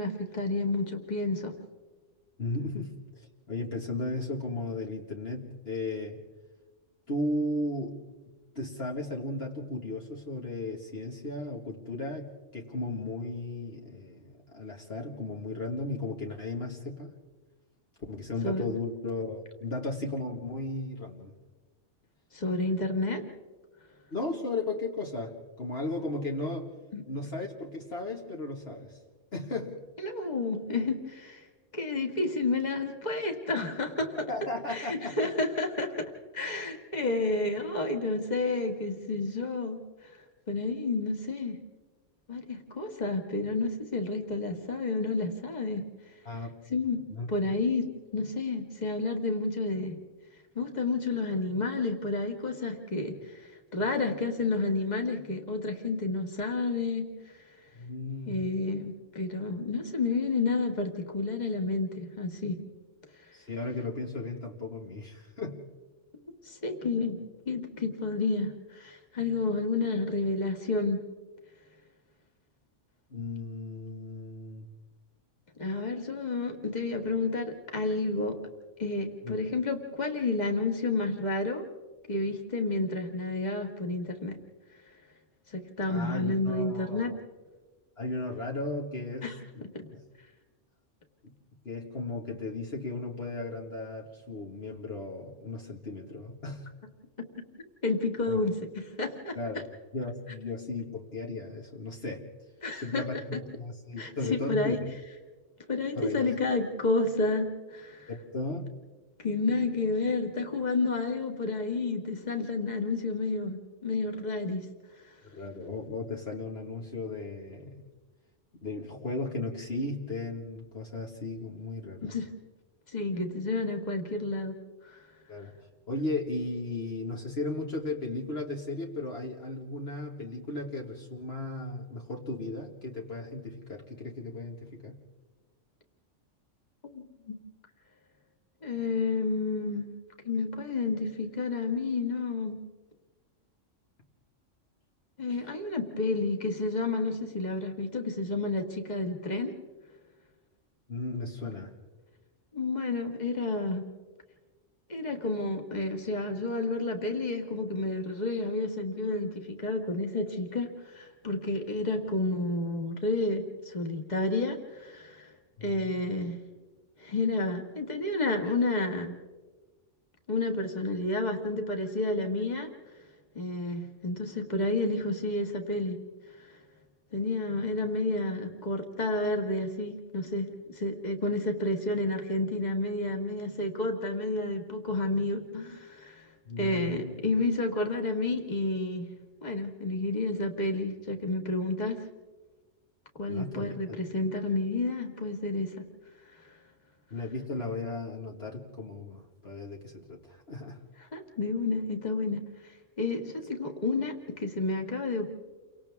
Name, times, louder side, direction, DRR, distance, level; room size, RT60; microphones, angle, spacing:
voice 1, 0.0-1.5 18.4-18.6 22.3-23.2 26.9-27.0 30.0-31.5 31.7-34.3 34.7-40.2 40.5-41.6 42.3-45.9 46.7-47.0 47.3-50.0 50.6-57.3 58.3-62.6 66.4-71.0 75.6-78.4 78.8-81.7 82.1-84.4 85.5-87.1 89.2-89.4 89.7-89.9 97.8-99.4 102.6-103.0 103.3-103.4 104.0-104.8 105.7-108.1 109.2-114.7 122.0-122.3 122.9-124.6 124.8-125.0 136.8-137.4 138.6-139.9 140.2-142.6 145.2-149.5 152.5-153.8 154.9-165.3 165.6-166.4 167.0-169.1 170.3-172.7 173.3-176.0 176.4-176.6 177.1-186.3 186.6-189.1 189.4-192.1 193.2-195.8 196.5-196.6 201.0-202.7 203.0-205.3, left 2 dB, 35° left, 3 dB, 2.2 m, -30 dB
voice 2, 2.4-6.2 7.1-8.0 8.6-17.1 18.1-21.3 24.1-26.7 27.0-29.0 29.3-29.8 34.3-35.3 46.3-46.5 47.1-47.3 57.7-58.4 63.3-65.6 73.1-74.7 79.2-79.4 85.9-87.2 88.0-89.6 89.9-90.0 91.2-91.3 91.6-96.7 98.3-98.4 99.4-99.6 99.9-102.2 102.8-103.3 103.6-104.8 106.0-106.2 108.1-108.7 115.3-117.8 118.6-122.1 125.3-125.5 125.9-135.0 145.3-145.4 150.9-151.7 165.6-166.0 186.5-187.1 193.3-194.0 197.1-200.8, left 2 dB, 55° left, -1 dB, 2.1 m, -35 dB
30.0 x 25.0 x 3.6 m, 1.3 s
omnidirectional pair, 1.3 m